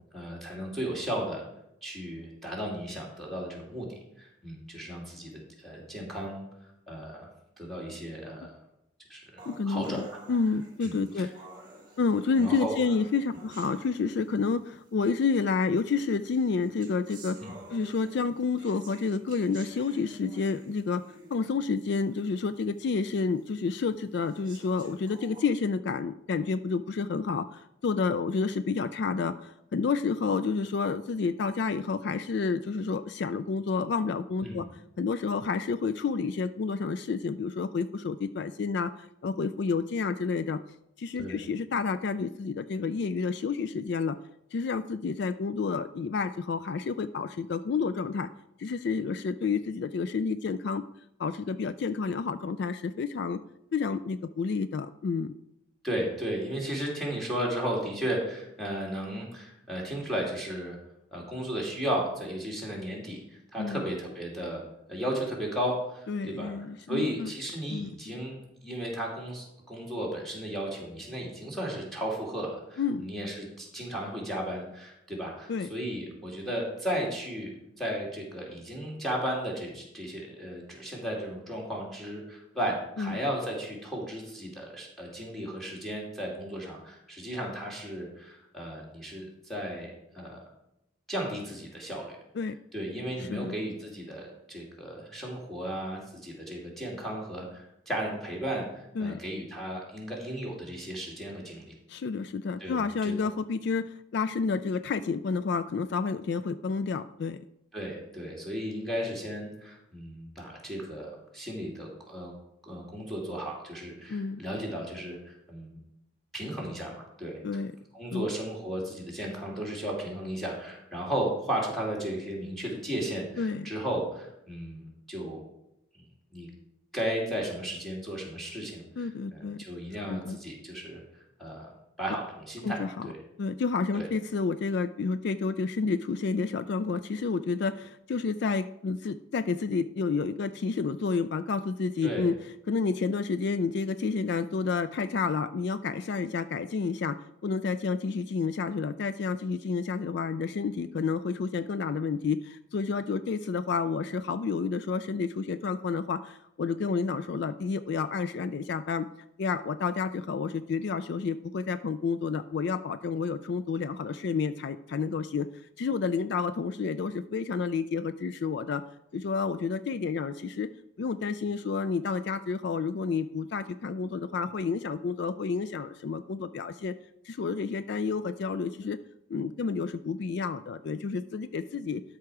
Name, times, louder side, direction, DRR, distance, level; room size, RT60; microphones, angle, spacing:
voice 1, 0.1-1.4 1.8-3.9 4.2-5.3 5.6-6.4 6.9-7.3 7.6-8.5 9.1-9.2 9.7-10.0 10.8-11.3 12.4-12.8 17.4-17.5 34.4-34.6 41.2-41.4 55.8-60.8 61.1-64.6 64.9-66.5 66.9-90.4 91.1-92.2 92.7-98.6 99.0-101.7 102.6-103.3 107.7-112.3 112.6-115.8 116.3-117.4 117.9-125.4 126.3-126.5 126.9-131.0 131.4-131.7 132.0-133.1 133.9-134.1 142.0-142.3, equal, ahead, -3 dB, 2.5 m, -35 dB
sound 1, 9.4-14.5 15.4-15.5 16.3-21.5 22.0-22.1 22.6-22.7 23.4-23.5 24.2-25.4, right 2 dB, 25° right, 2.2 m, -50 dB
voice 2, 9.5-11.3 12.0-17.4 17.7-21.0 21.3-34.7 35.0-40.6 41.0-44.2 44.5-48.3 48.6-50.8 51.2-53.4 53.7-55.3 63.6-63.8 66.1-67.3 67.7-68.1 72.8-73.1 75.5-75.7 83.0-83.1 92.4-92.6 93.2-93.5 99.0-99.2 101.9-107.4 114.1-114.4 117.4-117.7 118.1-118.3 123.4-123.7 129.0-129.6 130.1-130.4 132.6-133.1 133.4-142.4 142.7-147.2 147.4-159.1 159.4-165.5 165.8-168.8 169.1-170.7 171.0-177.0 177.2-179.0 179.3-182.0, left 5 dB, 55° left, 13 dB, 0.3 m, -30 dB
12.5 x 5.7 x 4.8 m, 0.82 s
head